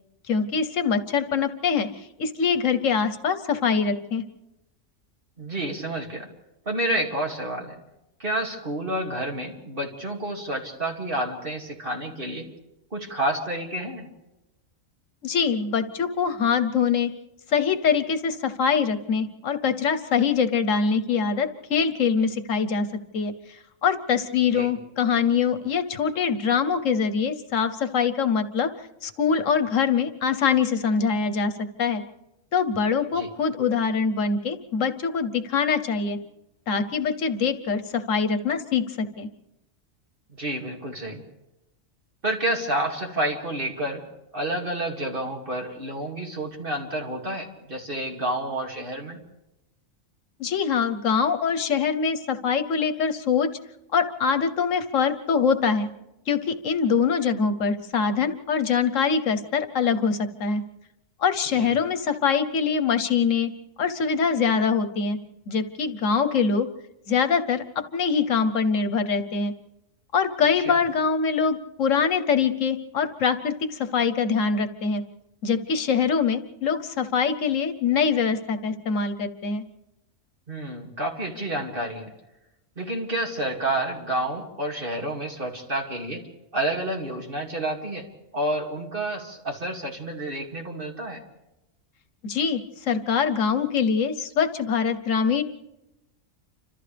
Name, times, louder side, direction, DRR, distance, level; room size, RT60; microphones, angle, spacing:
voice 1, 0.3-1.9 2.2-4.2 15.2-17.1 17.5-22.9 23.1-23.3 23.8-28.7 29.0-31.5 31.8-32.0 32.5-36.2 36.7-39.3 50.4-53.5 53.9-55.9 56.3-60.6 61.2-63.5 63.8-65.2 65.5-66.7 67.1-67.6 67.9-69.5 70.1-75.0 75.4-79.6 92.2-95.4, left 6 dB, 75° left, 9 dB, 1.3 m, -23 dB
voice 2, 5.4-6.3 6.7-7.8 8.2-12.5 12.9-14.1 24.5-24.7 33.1-33.3 40.4-41.2 42.2-44.0 44.3-49.2 61.5-61.8 70.6-70.8 80.5-82.1 82.8-86.2 86.5-88.1 88.3-91.2, right 1 dB, 45° right, 1 dB, 2.6 m, -29 dB
29.5 x 26.0 x 3.4 m, 0.95 s
omnidirectional pair, 1.3 m